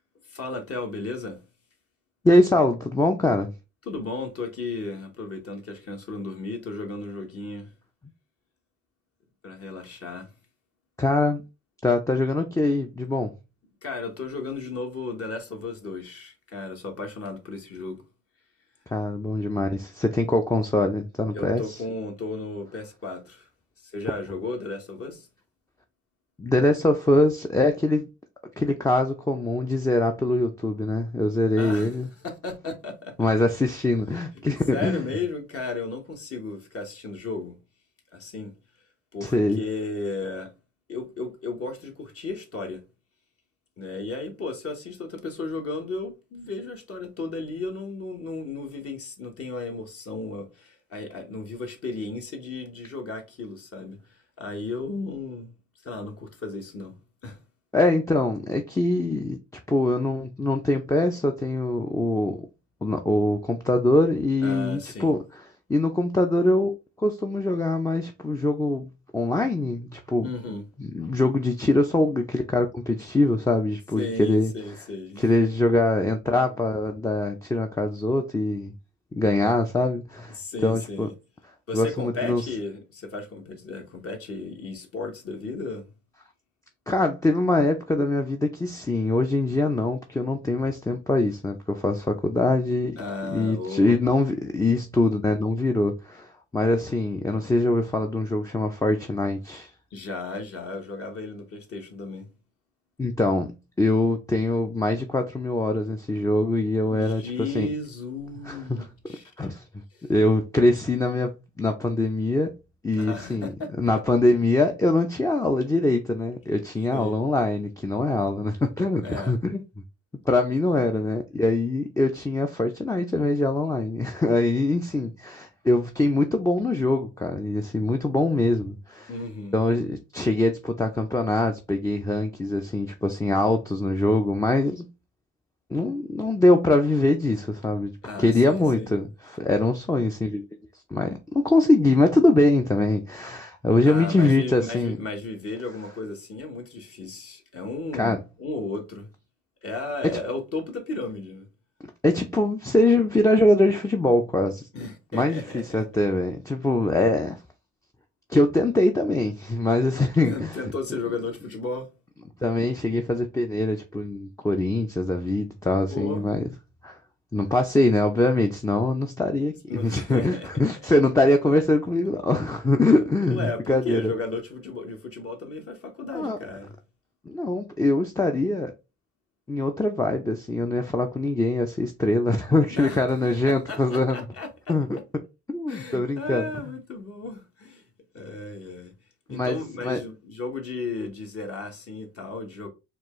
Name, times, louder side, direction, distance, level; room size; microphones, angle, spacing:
voice 1, 0.3-1.4 3.9-7.7 9.4-10.3 13.8-18.0 21.3-23.5 23.8-25.3 31.6-31.9 32.2-33.2 34.1-34.2 34.7-37.5 38.1-38.5 39.1-40.5 40.9-42.8 43.8-55.5 55.8-56.9 57.2-57.4 64.4-65.1 70.2-70.6 73.9-75.3 80.3-81.1 81.7-85.8 93.0-93.9 99.9-102.3 106.8-109.5 109.9-110.1 112.9-114.0 116.9-117.2 119.0-119.4 129.1-129.6 138.0-138.9 143.8-149.1 149.6-151.5 154.7-155.8 160.2-161.9 165.9-166.3 169.7-170.5 173.3-176.7 182.7-183.0 183.5-184.7 185.7-187.8 188.1-188.9 189.3-192.7, left 3 dB, 50° left, 1.2 m, -34 dB
voice 2, 2.2-3.5 11.0-11.4 11.8-13.3 18.9-21.8 26.4-28.1 28.6-32.1 33.2-35.1 39.2-39.6 57.7-59.4 59.7-62.5 62.8-65.2 65.7-70.3 70.9-74.5 75.2-78.7 79.1-81.1 81.7-82.5 86.9-93.0 93.3-99.7 103.0-107.3 107.5-107.7 108.5-108.9 109.4-109.6 110.1-112.5 112.8-113.5 113.8-119.6 120.3-129.1 129.5-134.9 135.7-140.4 140.9-145.0 148.0-148.2 152.0-154.7 155.1-157.4 158.3-160.6 162.4-166.4 166.8-167.0 167.3-174.1 176.1-176.4 177.3-178.7 179.5-184.2 184.7-185.0 185.5-186.5 189.3-190.0, left 2 dB, 10° left, 0.4 m, -23 dB
4.3 x 2.4 x 3.0 m
cardioid pair, 90°, 30 cm